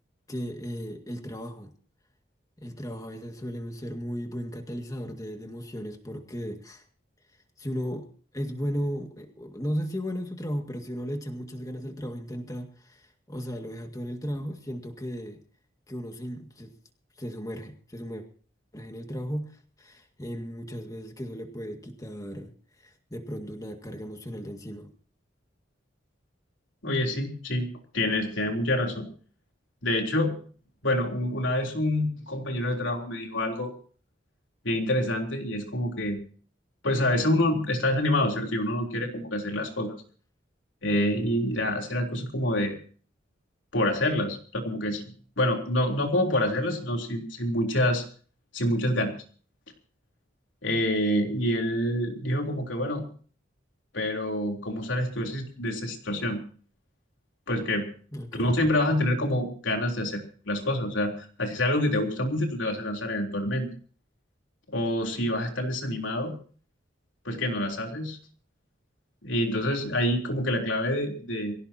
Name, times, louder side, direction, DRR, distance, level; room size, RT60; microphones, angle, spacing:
voice 1, 0.3-1.7 2.6-6.8 7.6-8.1 8.3-15.4 15.9-16.7 17.2-18.2 18.7-22.5 22.8-24.9 58.1-58.6, equal, 20° left, 5 dB, 2.1 m, -35 dB
voice 2, 26.8-29.1 29.8-30.4 30.8-33.7 34.6-36.2 36.8-40.0 40.8-42.8 43.7-45.1 45.4-48.0 48.5-49.1 50.6-53.0 53.9-56.4 57.5-57.9 58.3-63.7 64.7-66.3 67.3-68.2 69.2-71.6, left 1 dB, 85° left, 2 dB, 3.6 m, -27 dB
23.5 x 16.5 x 2.9 m, 0.43 s
head